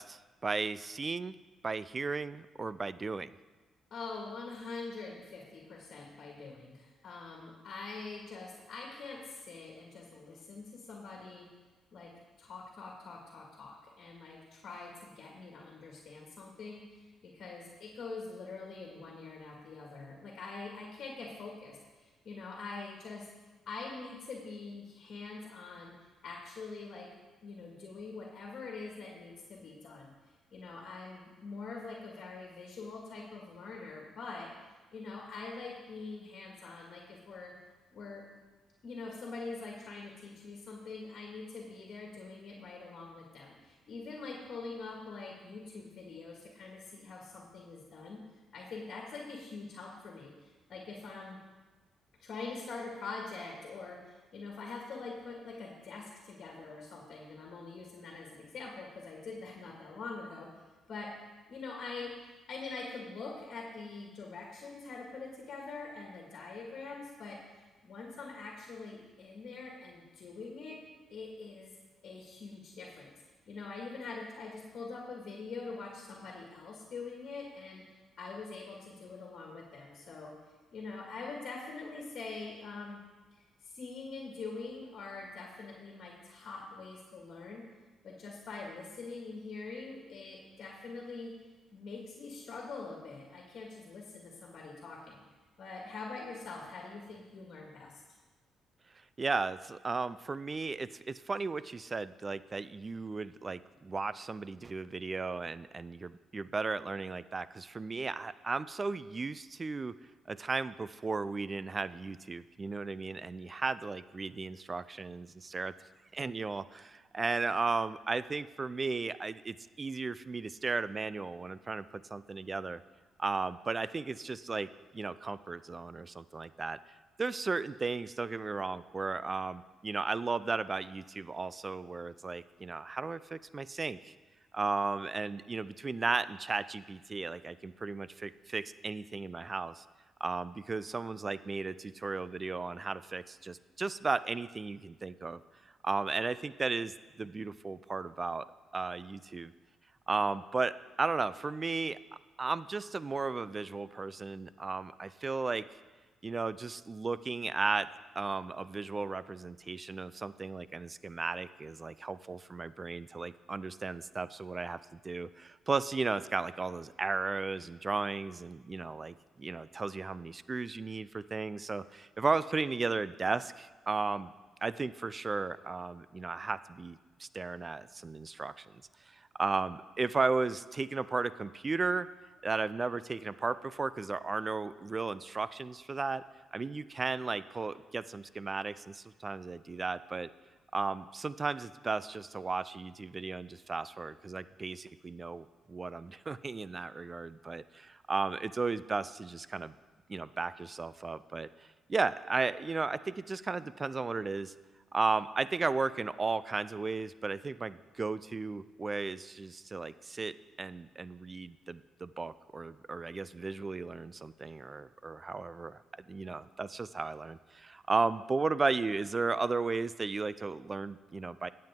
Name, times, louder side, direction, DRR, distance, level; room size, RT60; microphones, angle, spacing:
voice 1, 0.0-1.3 1.6-3.3 99.2-109.9 110.3-115.7 116.1-122.8 123.2-124.7 124.9-126.8 127.2-134.1 134.5-139.8 140.2-145.4 145.8-148.5 148.7-149.5 150.1-152.0 152.4-155.6 156.2-157.9 158.2-174.3 174.6-178.7 179.1-182.1 182.4-186.2 186.5-190.3 190.7-199.7 200.1-204.5 204.9-215.8 216.1-221.5, right 4 dB, 30° right, 16 dB, 0.4 m, -35 dB
voice 2, 3.9-11.5 11.9-23.3 23.7-26.0 26.2-27.1 27.4-30.1 30.5-37.5 37.9-38.3 38.8-48.3 48.5-51.4 52.2-60.5 60.9-61.1 61.5-67.4 67.8-70.8 71.1-71.8 72.0-73.1 73.5-77.9 78.2-80.4 80.7-83.0 83.6-87.7 88.0-91.4 91.7-95.2 95.6-98.0, left 4 dB, 55° left, -1 dB, 1.9 m, -44 dB
16.5 x 7.7 x 3.7 m, 1.3 s
cardioid pair, 90°, 0 cm